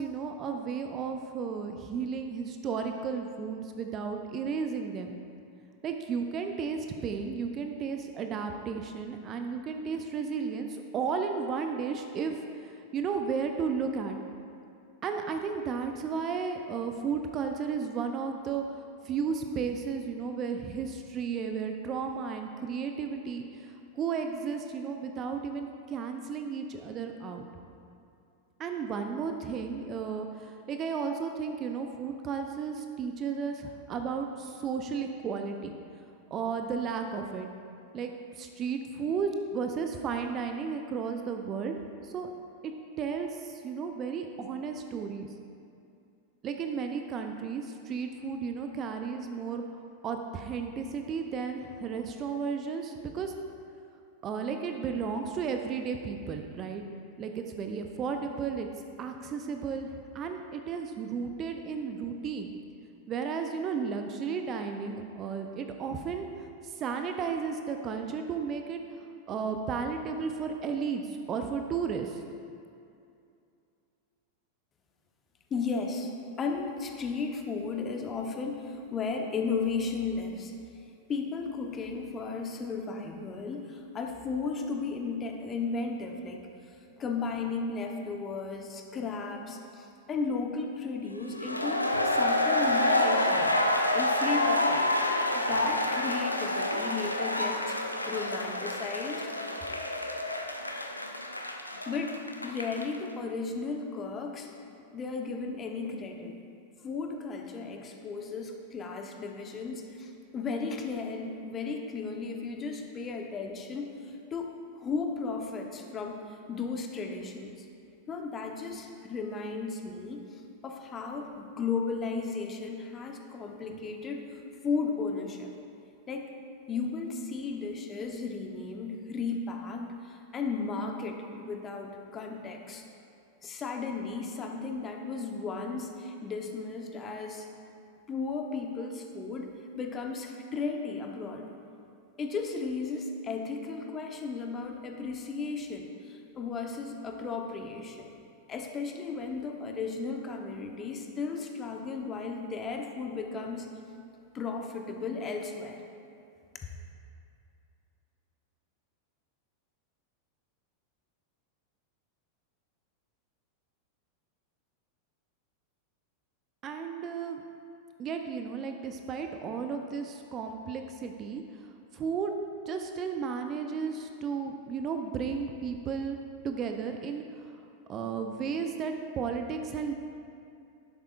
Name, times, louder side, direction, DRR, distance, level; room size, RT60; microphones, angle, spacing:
voice 1, 0.0-5.1 5.8-14.2 15.0-18.6 19.0-27.4 28.6-35.7 36.3-37.5 37.9-41.8 42.0-42.3 43.0-45.3 46.4-53.3 54.2-56.8 57.2-58.7 59.0-62.5 63.1-72.2 166.6-167.4 168.0-172.3 172.7-176.2 176.4-177.5 177.9-179.9, right 6 dB, 30° right, 5 dB, 0.6 m, -34 dB
voice 2, 75.5-76.1 76.4-80.5 81.1-86.4 87.0-93.5 93.9-94.9 95.3-97.8 98.1-99.3 101.9-104.5 104.9-106.4 106.8-113.9 114.3-117.7 118.1-125.5 126.1-126.3 126.7-132.8 133.4-137.5 138.1-141.5 142.2-148.1 148.5-153.7 154.3-155.8, left 4 dB, 25° left, 2 dB, 1.0 m, -35 dB
sound 1, 91.3-103.0, left 1 dB, 85° left, 0.6 m, -28 dB
11.5 x 11.0 x 2.5 m, 2.5 s
figure-of-eight pair, 90°, 0 cm